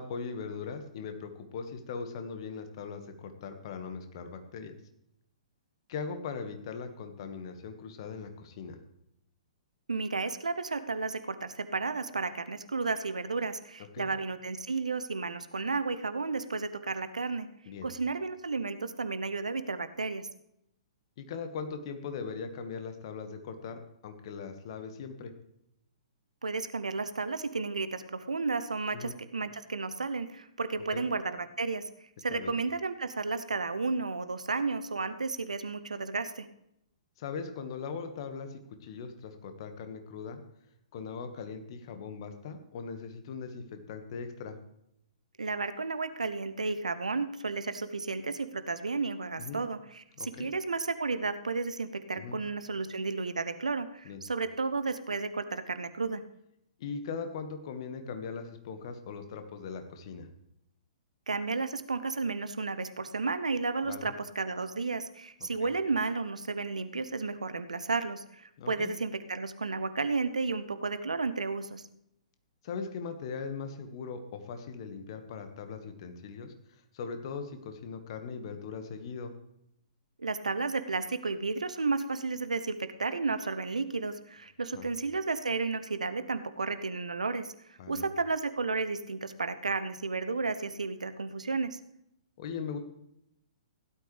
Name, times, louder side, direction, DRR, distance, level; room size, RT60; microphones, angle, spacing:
voice 1, 0.0-4.8 5.9-8.8 13.9-14.1 17.6-17.9 21.2-25.3 28.9-29.1 30.9-31.1 32.3-32.5 37.2-40.4 40.9-44.6 49.4-49.6 50.2-50.5 52.2-52.4 54.0-54.2 56.8-60.3 63.8-64.1 65.6-65.7 68.6-68.9 72.6-76.5 76.9-79.3 84.7-84.9 87.8-88.0 92.4-92.8, left 5 dB, 45° left, 7 dB, 1.6 m, -40 dB
voice 2, 9.9-17.5 17.8-20.3 26.4-31.9 32.2-36.5 45.4-56.2 61.3-71.8 80.2-87.5 87.9-91.8, right 4 dB, 75° right, 12 dB, 0.9 m, -33 dB
16.0 x 12.0 x 3.4 m, 0.78 s
figure-of-eight pair, 120°, 4 cm